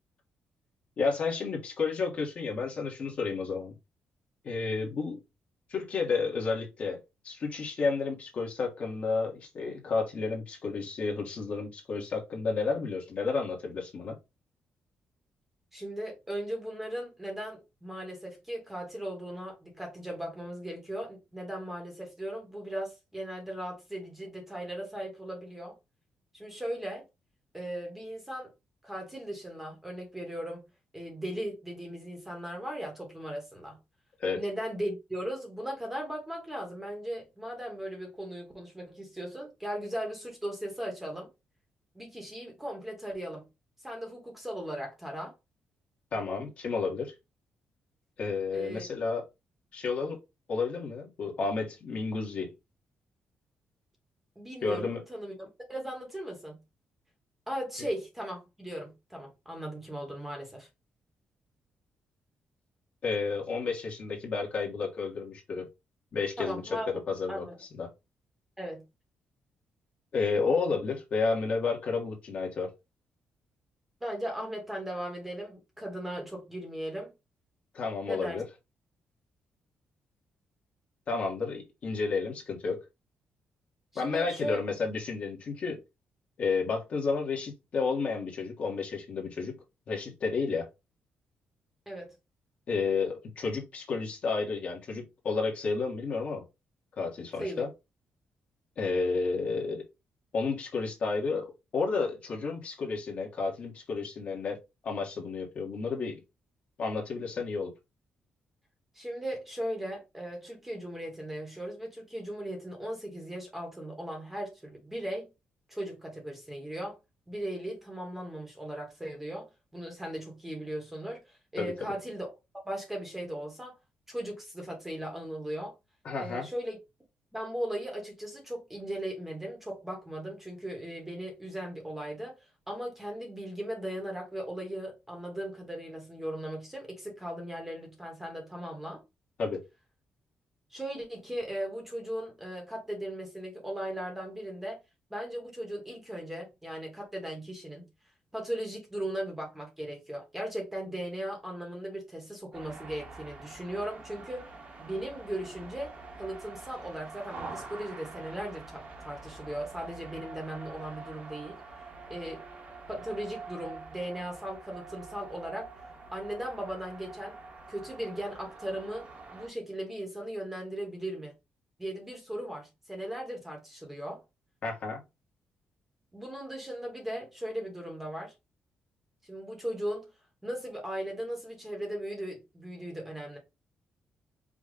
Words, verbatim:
Ya sen şimdi psikoloji okuyorsun ya ben sana şunu sorayım o zaman. Ee, bu Türkiye'de özellikle suç işleyenlerin psikolojisi hakkında, işte katillerin psikolojisi, hırsızların psikolojisi hakkında neler biliyorsun? Neler anlatabilirsin bana? Şimdi önce bunların neden maalesef ki katil olduğuna dikkatlice bakmamız gerekiyor. Neden maalesef diyorum? Bu biraz genelde rahatsız edici detaylara sahip olabiliyor. Şimdi şöyle, e, bir insan katil dışında örnek veriyorum e, deli dediğimiz insanlar var ya toplum arasında. Evet. Neden deli diyoruz? Buna kadar bakmak lazım. Bence madem böyle bir konuyu konuşmak istiyorsun, gel güzel bir suç dosyası açalım. Bir kişiyi komple tarayalım. Sen de hukuksal olarak tara. Tamam. Kim olabilir? Ee, E, mesela şey olalım, olabilir mi? Bu Ahmet Minguzzi. Gördün Bilmiyorum, mü? tanımıyorum. Biraz anlatır mısın? Aa, şey, tamam, biliyorum. Tamam, anladım kim olduğunu maalesef. Ee, on beş yaşındaki Berkay Bulak öldürmüştü. Beş kez Tamam, bıçakları pardon, pazarın anladım. ortasında. Evet. Ee, o olabilir. Veya Münevver Karabulut cinayeti var. Bence Ahmet'ten devam edelim. Kadına çok girmeyelim. Tamam, Ne dersin? olabilir. Tamamdır. İnceleyelim. Sıkıntı yok. Ben Şimdi merak ediyorum şöyle, mesela düşünceni. Çünkü e, baktığın zaman reşitte olmayan bir çocuk. on beş yaşında bir çocuk. Reşitte değil ya. evet. E, çocuk psikolojisi de ayrı. Yani çocuk olarak sayılır mı bilmiyorum ama katil Sayılır. sonuçta. E, onun psikolojisi de ayrı. Orada çocuğun psikolojisine, katilin psikolojisine ne amaçla bunu yapıyor? Bunları bir anlatabilirsen iyi olur. Şimdi şöyle, e, Türkiye Cumhuriyeti'nde yaşıyoruz ve Türkiye Cumhuriyeti'nde on sekiz yaş altında olan her türlü birey çocuk kategorisine giriyor. Bireyliği tamamlanmamış olarak sayılıyor. Bunu sen de çok iyi biliyorsundur. Tabii, E, tabii. katil de başka bir şey de olsa çocuk sıfatıyla anılıyor. Hı E, hı. şöyle ben bu olayı açıkçası çok incelemedim, çok bakmadım çünkü e, beni üzen bir olaydı. Ama kendi bilgime dayanarak ve olayı anladığım kadarıyla yorumlamak istiyorum. Eksik kaldığım yerleri lütfen sen de tamamla. Tabii. Şöyle ki e, bu çocuğun e, katledilmesindeki olaylardan birinde bence bu çocuğun ilk önce yani katleden kişinin patolojik durumuna bir bakmak gerekiyor. Gerçekten D N A anlamında bir teste sokulması gerektiğini düşünüyorum. Çünkü benim görüşümce kalıtımsal olarak zaten bu psikolojide senelerdir ça- tartışılıyor. Sadece benim dememle olan bir durum değil. E, patolojik durum, D N A'sal, kalıtımsal olarak anneden babadan geçen kötü bir gen aktarımı bu şekilde bir insanı yönlendirebilir mi diye de bir soru var. Senelerdir tartışılıyor. Hı hı. Bunun dışında bir de şöyle bir durum da var. Şimdi bu çocuğun nasıl bir ailede, nasıl bir çevrede büyüdüğü, büyüdüğü de önemli.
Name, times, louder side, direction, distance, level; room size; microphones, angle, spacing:
voice 1, 1.0-3.7 4.4-5.2 5.7-14.2 34.2-34.4 46.1-47.1 48.2-49.2 49.7-50.2 50.5-52.5 54.6-55.0 63.0-65.7 66.1-66.6 66.9-67.9 70.1-72.7 77.7-78.4 81.1-82.8 83.9-85.8 86.4-89.5 89.9-90.7 92.7-96.4 97.0-97.7 98.8-99.8 100.3-101.5 101.7-104.6 104.8-106.2 106.8-107.7 121.6-121.9 126.0-126.5 139.4-139.6 174.6-175.0, left 4 dB, 40° left, 1.3 m, -31 dB
voice 2, 15.7-25.8 26.3-27.0 27.5-28.5 28.8-30.7 30.9-33.8 34.3-41.3 41.9-43.5 43.8-45.3 48.5-48.9 54.4-56.6 57.5-60.7 66.4-67.6 68.6-68.8 74.0-77.1 78.1-78.4 83.9-84.6 91.9-92.1 97.4-97.6 108.9-115.3 115.7-117.0 117.3-121.2 121.5-122.3 122.6-123.7 124.1-125.7 126.2-126.8 127.3-132.3 132.7-139.0 140.7-144.8 145.1-147.9 148.3-154.4 154.8-161.6 162.1-162.4 162.9-165.7 166.1-167.4 167.7-169.1 169.3-171.3 171.8-174.2 176.1-178.3 179.3-180.1 180.4-183.4, right 1 dB, 5° right, 1.1 m, -38 dB
sound 1, 152.5-169.5, right 4 dB, 40° right, 1.2 m, -46 dB
5.0 x 2.3 x 3.8 m
cardioid pair, 180°, 3 cm